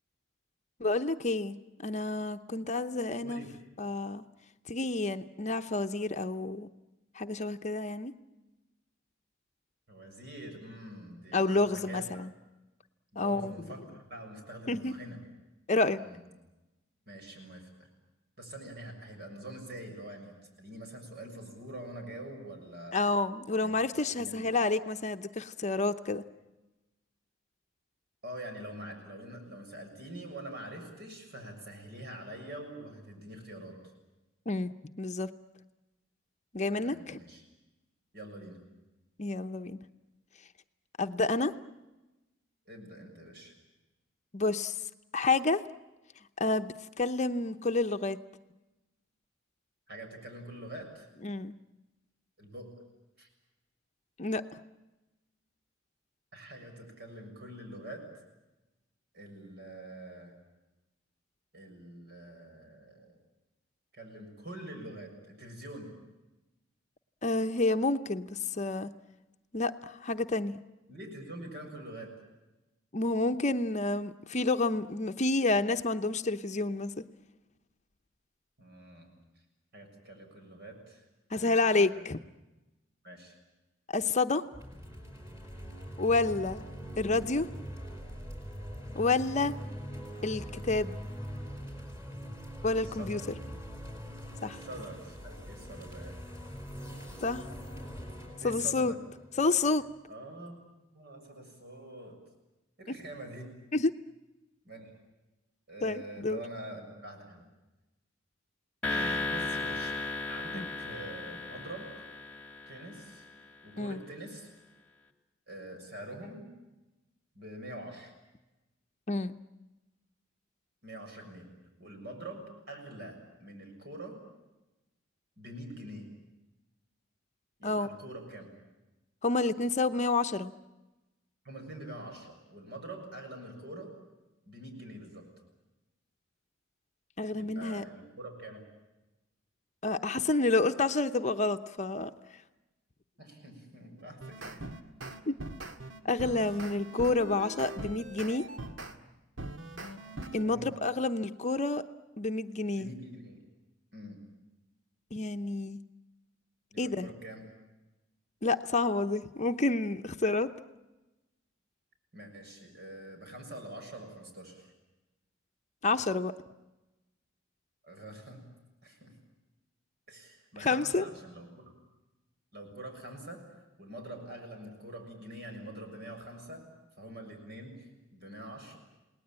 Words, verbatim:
بقولك ايه، انا كنت قاعده زهقانه. قولي. ف تيجي نلعب فوازير او حاجه شبه كده يعني، وزير امم دي او معلومة لغز مثلا، حلوة. او لغز نفكر بقى ونستخدم مخنا. ايه رايك؟ امم ماشي، موافق. بس أنا يعني ه- هيبقى النظام ازاي؟ اللي هو يعني تسأليني مثلا سؤال فزورة وانا اجاوب ولا؟ او ولو معرفتش يعني هسهلها عليك، مثلا اديك اختيارات كده. اه يعني لو مع... لو إن... لو سألتيني وانا ما عرفتش فهتسهليها عليا وهتديني اختيارات. امم بالظبط. جاي تمام منك. ماشي. يلا بينا. يلا بينا. ابدا انا. ابدأ انت يا باشا. بص، حاجه آه، بتتكلم كل اللغات. حاجة بتتكلم كل اللغات. امم البق. لا. حاجة بتتكلم كل اللغات. ال ال اتكلم كل اللغات، التلفزيون. آه، هي ممكن، بس آه، لا، حاجه تانية. ليه التلفزيون بيتكلم كل اللغات؟ ما هو ممكن آم، في لغة م- في آه، ناس ما عندهمش تلفزيون مثلا. مم. حاجة بتتكلم كل اللغات. هسهل ماشي عليك. سهل. ماشي. الصدى، ولا الراديو، ولا الكتاب، ولا الصدى. الكمبيوتر؟ صح. الصدى مش عارف ايه الصدى ده يعني. صح. ايه صدى الصدى ده؟ الصوت، صدى الصوت. اه اه صدى الصوت. ايه الرخامة دي؟ ماشي. طيب آه طب دور. انا اديك واحدة حلوة. بصي يا باشا، عندك آه مضرب تنس وكورة مم. تنس، آه سعرهم ب مية وعشرة. مم. مية وعشرة جنيه. والمضرب اغلى من الكوره ب مية جنيه. يبقى اه، الكوره بكام؟ هما الاتنين سوا ب مية وعشرة. هما الاثنين ب مية وعشرة والمضرب اغلى من الكوره ب مية جنيه بالظبط. اغلى يبقى منها. الكوره بكام؟ آه، حاسة ان لو قلت عشرة تبقى غلط. ف براحتك. اغلى من الكورة بعشرة بمية جنيه. المضرب امم اغلى من الكورة بمية ب جنيه. مية جنيه. امم يعني ايه يبقى الكوره ده؟ بكام؟ لا، صعبة دي، ممكن اختيارات. ماشي، أه بخمسة ولا بعشرة ولا بخمستاشر؟ عشرة بقى. غلط. خمسة. بخمسة عشان لو الكوره لو الكوره بخمسة والمضرب اغلى من الكوره ب مية جنيه، يعني المضرب ب مية وخمسة، فهما الاثنين ب مية وعشرة.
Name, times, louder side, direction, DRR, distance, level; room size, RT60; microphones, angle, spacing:
voice 1, 0.8-1.6 1.8-3.4 3.8-4.2 4.7-6.7 7.2-8.1 11.3-12.3 13.2-13.5 14.7-14.9 15.7-16.0 22.9-26.2 34.5-35.3 36.5-37.2 39.2-39.8 41.0-41.5 44.3-44.7 45.1-45.6 46.4-48.2 51.2-51.5 54.2-54.4 67.2-68.9 69.5-70.5 72.9-77.0 81.3-82.2 83.9-84.4 86.0-86.6 87.0-87.5 88.9-89.5 90.2-91.0 92.6-93.2 94.4-94.6 97.2-97.4 98.4-98.9 99.4-99.8 102.9-103.0 103.7-103.9 105.8-106.4 110.5-110.7 113.8-114.0 119.1-119.4 127.6-127.9 129.2-130.5 137.2-137.8 139.8-142.1 145.3-145.4 146.0-148.4 150.3-151.8 152.2-152.9 155.1-155.8 156.8-157.1 158.4-160.5 165.8-166.3 170.6-171.0, left 3 dB, 40° left, 8 dB, 0.8 m, -29 dB
voice 2, 3.2-3.5 9.9-12.3 13.1-15.2 15.9-16.2 17.1-17.7 18.4-23.0 23.5-23.7 24.1-24.4 28.2-33.8 36.7-37.5 38.1-38.6 42.7-43.5 49.9-51.1 52.4-52.7 53.2-53.3 56.3-58.0 59.1-60.3 61.5-63.1 63.9-65.9 70.9-72.1 78.6-79.1 79.7-81.0 81.3-82.0 83.0-83.4 92.8-93.2 94.4-96.2 98.4-99.0 100.1-102.2 102.8-103.5 104.6-104.9 105.7-107.4 108.9-111.9 112.7-113.3 113.6-114.5 115.5-116.5 117.4-118.1 120.8-121.5 121.8-124.2 125.4-126.1 127.6-128.5 131.4-133.9 134.5-135.2 137.3-138.6 143.2-144.6 150.4-150.7 152.7-153.4 153.9-154.2 156.7-157.5 162.1-164.7 167.8-168.4 168.8-169.1 170.1-171.7 172.5-173.4 173.8-176.6 177.0-177.7 178.1-178.8, right 1 dB, 55° right, 4 dB, 6.9 m, -45 dB
sound 1, 84.5-99.9, equal, 15° right, 5.0 m, -43 dB
sound 2, 108.8-113.3, left 3 dB, 10° left, 2.1 m, -35 dB
sound 3, 144.0-148.9 149.4-150.4, right 1 dB, 75° right, 1.9 m, -42 dB
29.0 x 19.5 x 8.8 m, 1.0 s
head